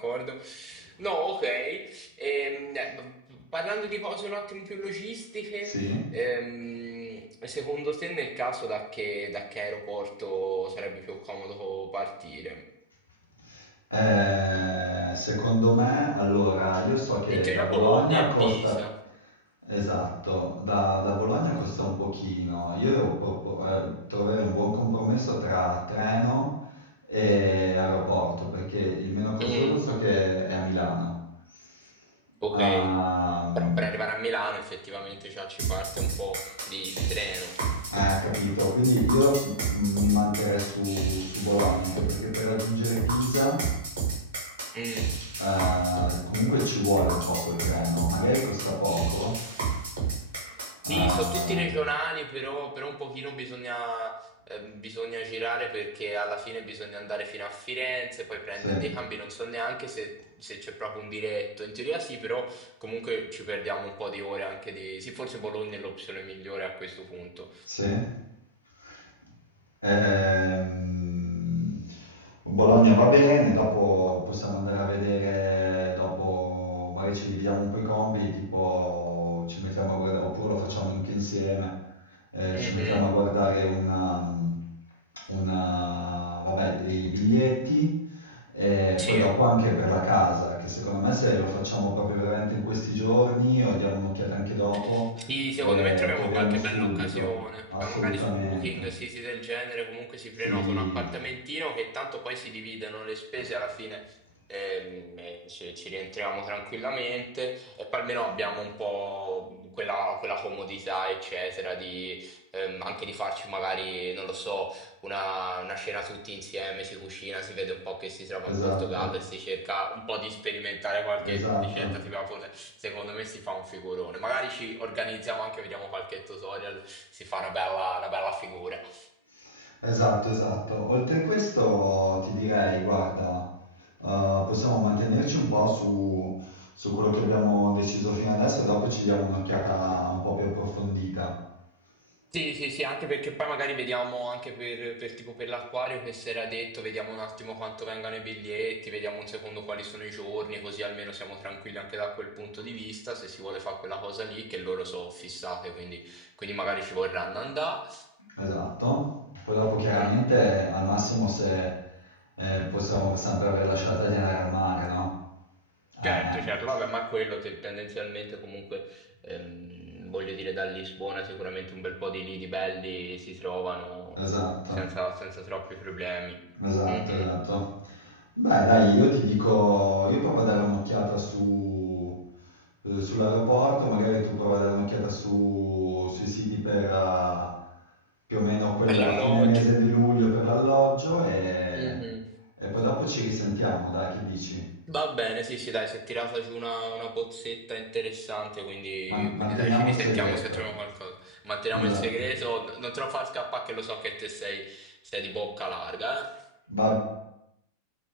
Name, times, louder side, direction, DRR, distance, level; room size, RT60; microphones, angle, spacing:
voice 1, 0.0-5.9 6.1-12.6 17.3-18.9 29.4-29.8 32.4-32.9 33.5-37.5 44.7-45.1 50.5-50.6 50.9-54.1 54.5-60.1 60.4-67.6 82.5-83.0 89.0-89.3 94.8-104.0 104.5-129.1 142.3-158.0 159.9-160.4 166.0-174.2 174.8-176.4 176.9-177.3 188.9-189.7 191.7-192.3 194.9-206.4, right 2 dB, 10° right, 2 dB, 0.4 m, -34 dB
voice 2, 5.6-6.0 13.4-18.7 19.6-26.6 27.1-31.2 32.5-33.8 37.9-43.7 45.4-49.4 50.8-51.7 58.6-58.9 67.7-68.1 68.8-69.0 69.8-81.7 82.3-84.7 85.3-95.1 95.6-97.3 97.7-98.9 100.4-101.1 118.5-119.1 121.2-121.9 129.4-133.4 134.0-141.4 158.4-159.1 159.3-161.7 162.4-165.1 166.0-166.4 174.2-174.8 176.6-182.2 182.8-187.5 188.3-191.9 192.6-194.7 199.1-200.6 201.7-202.0 206.7-207.0, equal, 80° left, -2 dB, 0.5 m, -25 dB
sound 1, 35.6-51.5, right 5 dB, 70° right, 0.6 m, -30 dB
2.0 x 2.0 x 3.1 m, 0.81 s
figure-of-eight pair, 90°, 0 cm